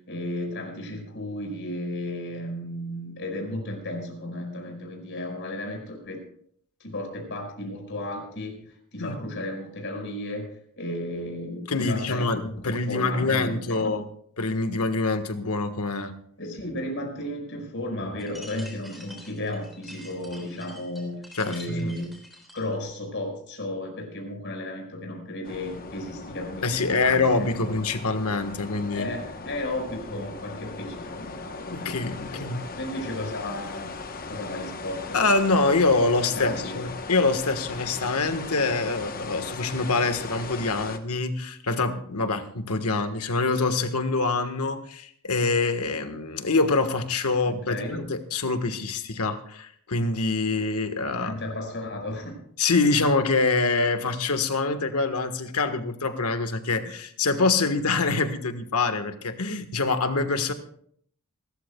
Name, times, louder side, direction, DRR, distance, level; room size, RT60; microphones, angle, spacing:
voice 1, 0.1-6.2 6.8-10.5 10.8-14.0 16.4-22.2 22.5-27.7 28.9-33.9 34.3-35.2 36.3-36.8 47.5-48.1 51.2-52.4, left 1 dB, 55° left, 2 dB, 5.1 m, -34 dB
voice 2, 9.0-9.4 11.7-14.0 14.4-16.2 21.3-21.9 26.6-29.1 31.7-32.6 35.1-51.3 52.6-60.5, left 3 dB, 80° left, 8 dB, 1.4 m, -25 dB
sound 1, 18.2-22.8, left 1 dB, ahead, 3.4 m, -47 dB
sound 2, 25.4-41.0, left 3 dB, 40° left, 1.0 m, -38 dB
27.5 x 13.5 x 2.3 m, 0.62 s
head